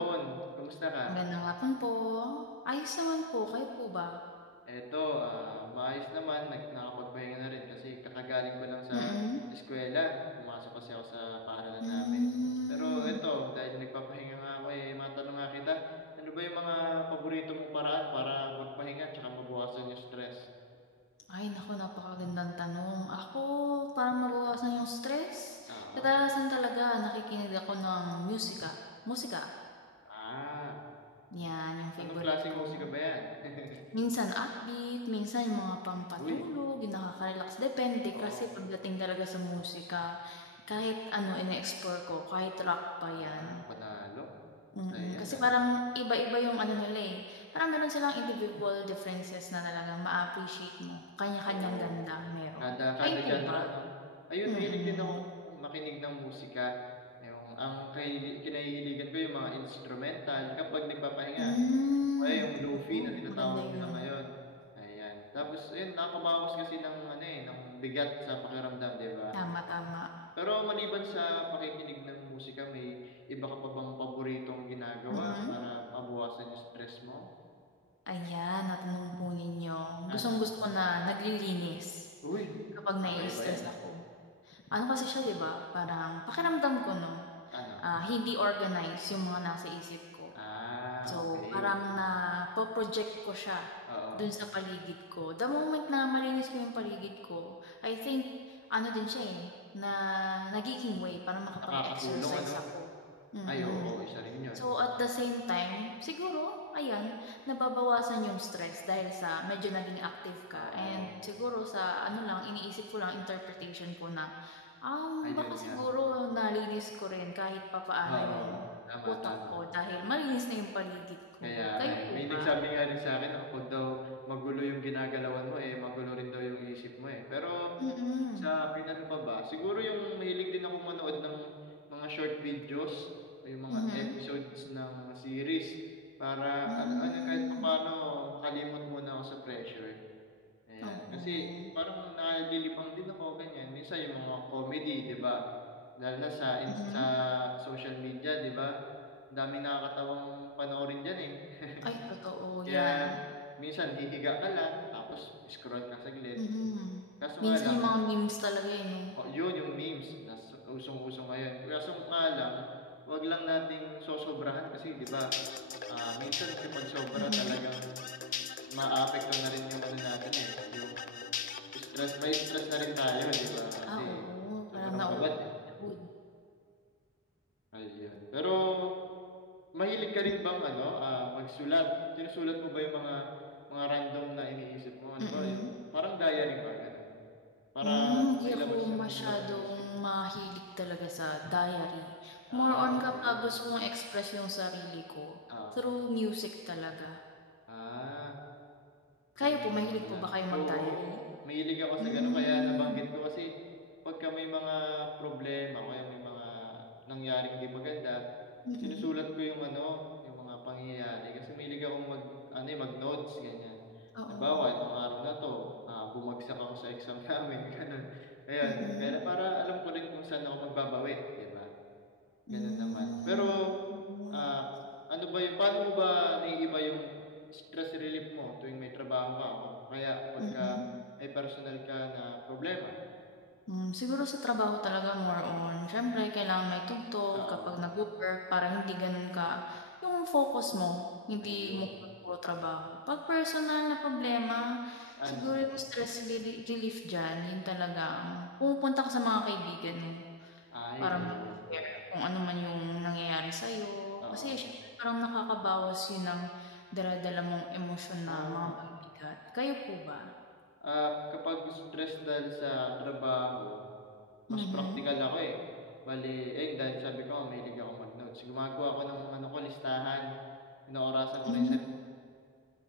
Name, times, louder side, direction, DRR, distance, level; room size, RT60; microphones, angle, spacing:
voice 1, 0.0-1.1 4.7-9.1 9.5-12.3 12.7-15.8 16.2-20.5 25.7-26.1 30.0-30.8 32.0-33.8 36.2-36.4 38.1-38.4 43.1-44.3 44.9-45.4 51.4-51.9 52.6-53.9 54.3-56.7 57.2-61.5 62.2-64.3 64.7-69.3 70.4-77.3 80.1-80.4 82.2-82.5 83.2-83.7 87.5-87.8 90.3-91.7 93.9-94.2 101.6-102.6 103.4-104.7 110.5-111.1 115.2-115.8 118.1-118.6 118.9-119.6 121.4-124.0 124.3-127.7 128.4-131.5 131.9-133.1 133.4-135.7 136.2-139.9 140.7-141.5 141.7-145.4 146.0-148.8 149.3-151.9 152.7-153.1 153.6-156.4 157.2-157.9 159.2-162.7 163.1-165.3 165.9-168.0 168.7-171.3 171.7-174.2 174.7-175.5 177.7-178.9 179.7-181.9 182.2-183.3 183.7-187.1 187.7-189.6 192.5-193.4 195.5-195.8 197.7-198.3 199.4-200.2 200.5-201.2 201.4-203.5 204.0-208.2 208.8-213.8 214.2-221.7 222.5-223.7 224.3-224.7 225.1-227.2 227.5-230.8 231.2-232.9 237.3-237.7 241.4-241.9 245.2-245.6 250.7-251.6 254.2-254.5 258.3-258.8 260.8-263.8 264.5-265.6 266.0-270.3 270.9-271.8, left 2 dB, 80° left, 2 dB, 3.1 m, -36 dB
voice 2, 1.1-4.2 8.9-9.4 11.8-13.2 21.3-28.8 29.1-29.5 31.3-32.8 33.9-43.7 44.7-52.7 53.0-53.7 54.4-55.2 61.4-62.5 62.9-64.1 69.3-70.1 75.1-75.5 78.1-82.1 82.9-84.0 84.4-90.3 91.1-93.7 94.1-102.9 103.3-104.0 104.5-118.6 119.1-122.5 127.8-128.5 133.7-134.1 136.6-137.7 140.8-141.7 146.7-147.1 151.8-153.2 156.3-157.0 157.4-159.2 167.1-167.6 173.9-175.3 175.8-176.1 185.2-185.7 187.8-195.4 195.7-197.2 199.4-201.2 202.0-203.0 208.6-209.1 214.1-214.6 218.6-219.2 222.5-223.6 223.9-224.5 230.4-230.9 233.7-241.9 242.2-250.7 251.0-251.4 251.7-254.7 255.0-260.3 264.5-265.0 271.5-271.8, left 3 dB, 65° left, 4 dB, 1.2 m, -34 dB
sound 1, 165.0-173.9, left 8 dB, 40° left, 0.7 m, -39 dB
29.0 x 26.0 x 5.3 m, 2.2 s
head